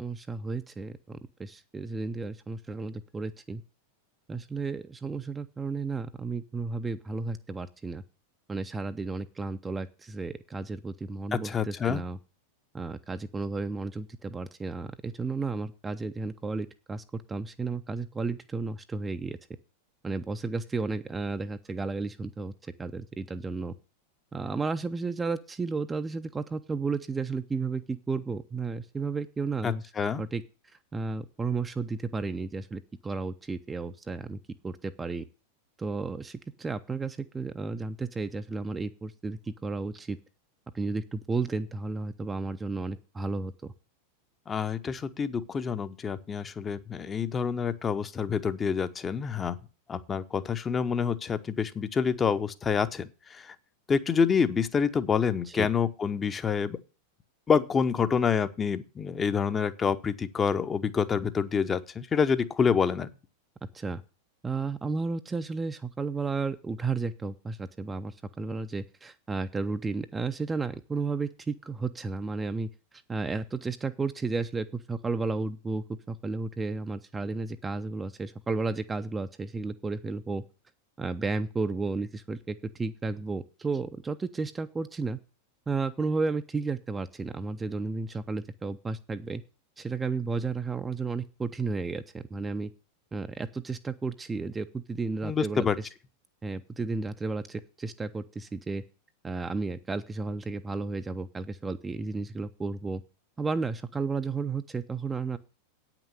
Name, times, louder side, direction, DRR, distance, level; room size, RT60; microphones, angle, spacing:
voice 1, 0.0-3.6 4.3-8.0 8.5-12.2 12.7-19.4 20.0-23.7 24.3-29.8 30.2-30.4 30.9-34.4 34.6-35.2 35.8-40.2 40.7-43.7 55.5-55.7 63.7-64.0 64.4-72.7 73.1-80.4 81.0-85.2 85.7-89.4 89.8-92.7 93.1-95.9 96.4-98.8 99.2-103.0 103.4-105.4, right 4 dB, 15° right, 9 dB, 0.6 m, -33 dB
voice 2, 11.3-12.0 29.6-30.2 44.5-49.6 49.9-53.5 53.9-56.8 57.5-63.1 95.2-95.8, left 6 dB, 20° left, 12 dB, 0.8 m, -27 dB
8.8 x 6.1 x 8.2 m, 0.34 s
figure-of-eight pair, 90°, 0 cm